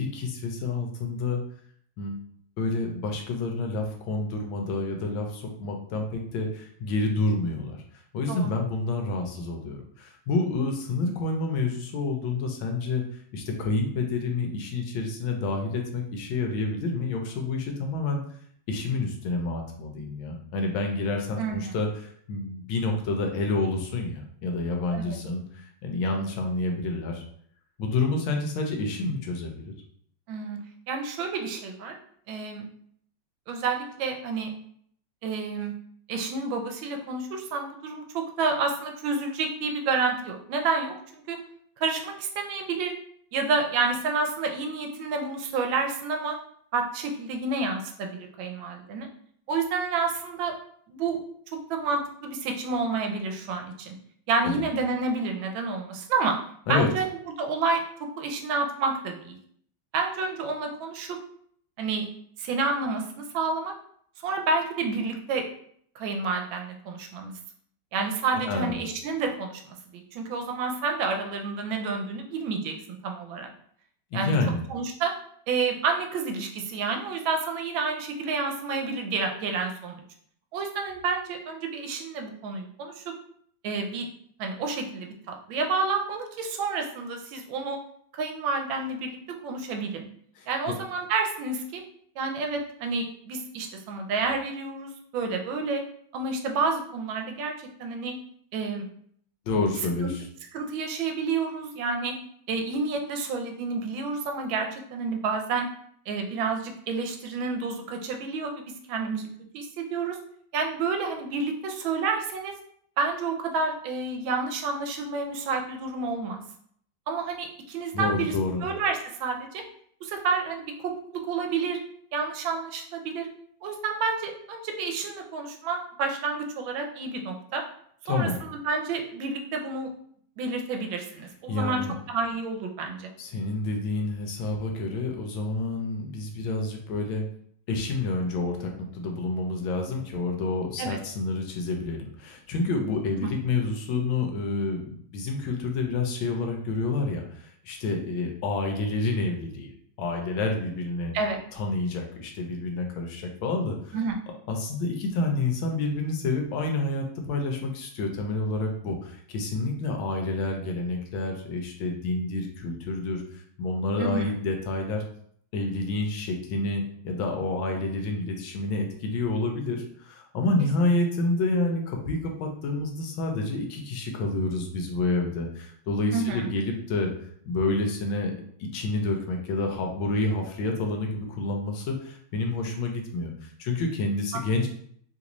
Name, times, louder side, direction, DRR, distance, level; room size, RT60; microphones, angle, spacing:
voice 1, 0.0-1.4 2.0-2.2 2.6-7.8 8.1-13.0 13.3-18.2 18.7-27.2 27.8-29.7 54.4-54.6 56.7-56.9 68.5-68.8 74.1-74.6 90.4-90.7 99.5-100.2 117.9-118.6 128.1-128.4 131.5-131.9 133.2-137.2 137.7-149.7 150.0-151.1 151.5-153.9 154.5-165.0 165.5-177.1 177.4-178.3 178.6-184.7, left 3 dB, 85° left, 3 dB, 1.4 m, -28 dB
voice 2, 30.3-30.6 30.9-32.0 32.3-32.7 33.5-34.5 35.2-35.7 36.1-41.4 41.8-42.9 43.3-46.4 46.7-49.1 49.5-50.5 50.9-51.2 51.7-54.0 54.3-56.3 56.7-57.8 58.2-59.4 59.9-61.2 61.8-62.1 62.4-63.7 64.2-65.4 66.0-67.3 67.9-73.5 74.1-74.3 74.7-75.1 75.5-80.0 80.5-83.0 83.6-84.1 84.4-87.8 88.2-89.2 89.4-90.1 90.5-91.8 92.2-95.8 96.1-98.2 98.5-98.9 100.5-102.2 102.5-105.7 106.1-108.6 108.9-109.2 109.5-110.2 110.5-112.5 113.0-116.4 117.1-118.3 118.6-119.6 120.0-121.8 122.1-123.3 123.6-127.6 128.1-129.9 130.4-131.8 132.1-133.1 140.8-141.0 143.2-143.3 151.1-151.4 153.9-154.2 164.0-164.3 176.1-176.5 184.3-184.4, right 4 dB, 80° right, 4 dB, 1.3 m, -29 dB
3.4 x 2.5 x 2.9 m, 0.63 s
omnidirectional pair, 2.1 m